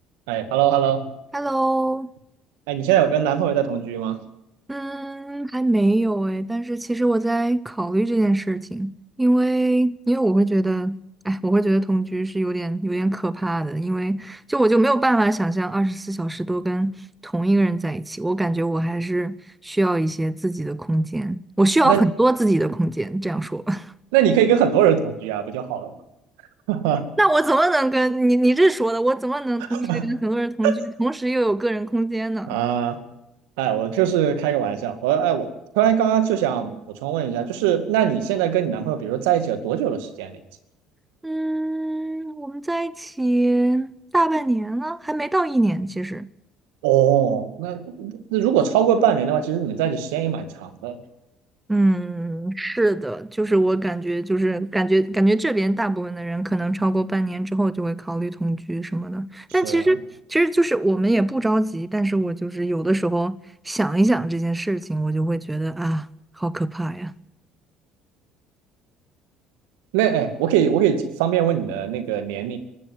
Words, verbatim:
哎，hello hello，Hello，哎，你现在有跟男朋友在同居吗？嗯，还没有哎，但是其实我在考虑这件事情，因为因为我会觉得，哎，我会觉得同居是有点有点可怕的，因为就我就没有办法想象二十四小时都跟同一个人在一起，我感觉我还是需要一些自己的空间，我需要很那多自己的空间，这样说。那你可以跟很多人同居啊，不就好了吗？那我怎么能跟你你这说的，我怎么能同时跟很多人同居，同时又有个人空间呢？啊，哎，我就是开个玩笑。我哎，我突然刚刚就想补充问一下，就是那你现在跟你男朋友，比如说在一起了多久的时间了已经？嗯，我们在一起大半年了，还没到一年，其实。哦，那那如果超过半年的话，其实你们在一起时间也蛮长的。嗯，是的，就是我感觉，就是感觉，感觉这边大部分的人可能超过半年之后就会考虑同居什么的。但其实，是，其实就是我们也不着急，但是我就是有的时候想一想这件事情，我就会觉得啊，好可怕呀。那哎，我可以我可以方便问你的那个年龄？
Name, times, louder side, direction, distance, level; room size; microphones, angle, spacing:
voice 1, 0.3-1.1 2.7-4.2 21.8-22.0 24.1-25.9 26.7-27.0 29.6-30.0 30.6-30.7 32.5-33.0 33.6-35.5 35.7-36.7 37.0-40.4 46.8-51.0 59.6-59.8 69.9-72.6, right 9 dB, 75° right, 2.2 m, -21 dB
voice 2, 1.3-2.1 4.7-8.9 9.2-11.0 11.2-17.0 17.2-19.4 19.6-23.9 27.2-32.6 41.2-46.3 51.7-60.0 60.3-63.4 63.6-66.1 66.4-67.1, right 2 dB, 10° right, 0.8 m, -22 dB
23.5 x 13.0 x 9.9 m
hypercardioid pair, 60°, 0 cm